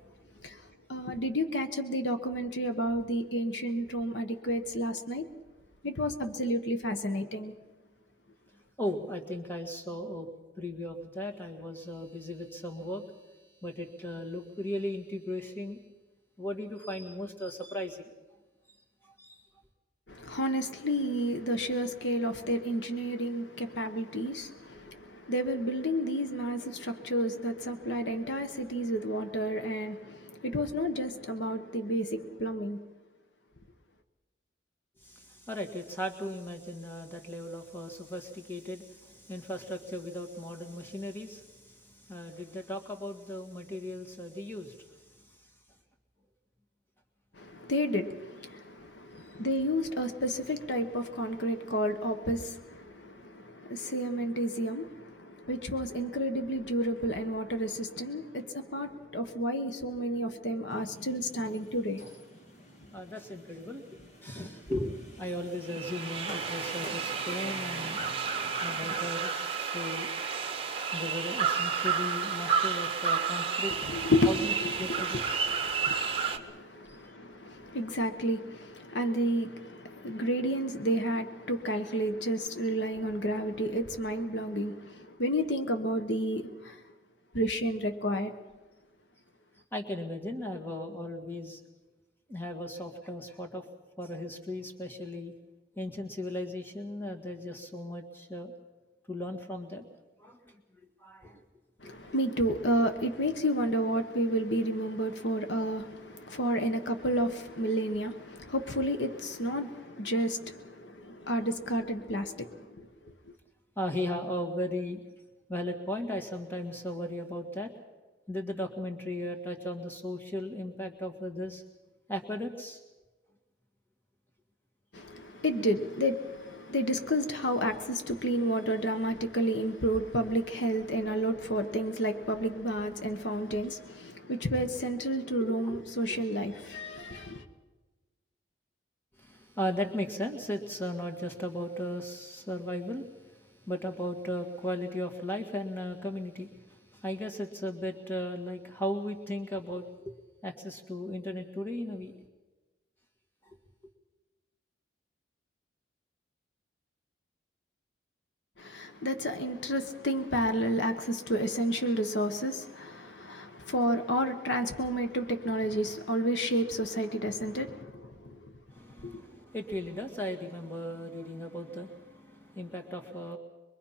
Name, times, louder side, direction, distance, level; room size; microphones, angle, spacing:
voice 1, 0.9-5.3 5.8-7.5 20.1-32.8 47.4-62.0 73.8-74.3 74.6-86.8 87.3-88.3 101.8-112.9 124.9-137.4 158.6-168.4 169.0-169.1, equal, 80° left, 1.3 m, -31 dB
voice 2, 7.1-7.5 8.8-10.3 10.6-13.0 13.6-15.8 16.4-18.1 19.0-19.4 35.0-44.9 62.9-63.8 64.2-68.0 68.6-70.1 70.9-73.7 74.2-74.5 74.8-75.2 89.7-91.6 92.3-93.6 94.0-95.3 95.8-98.5 99.1-99.9 100.2-100.6 101.0-101.4 102.1-102.2 113.8-115.0 115.5-117.7 118.3-121.6 122.1-122.8 135.4-136.2 139.2-143.1 143.6-150.2 150.4-152.1 168.7-173.4, left 1 dB, 10° left, 1.9 m, -37 dB
sound 1, 60.7-69.1, equal, 40° left, 2.2 m, -47 dB
sound 2, 65.7-76.4, right 6 dB, 30° right, 1.4 m, -31 dB
23.5 x 22.5 x 5.8 m
head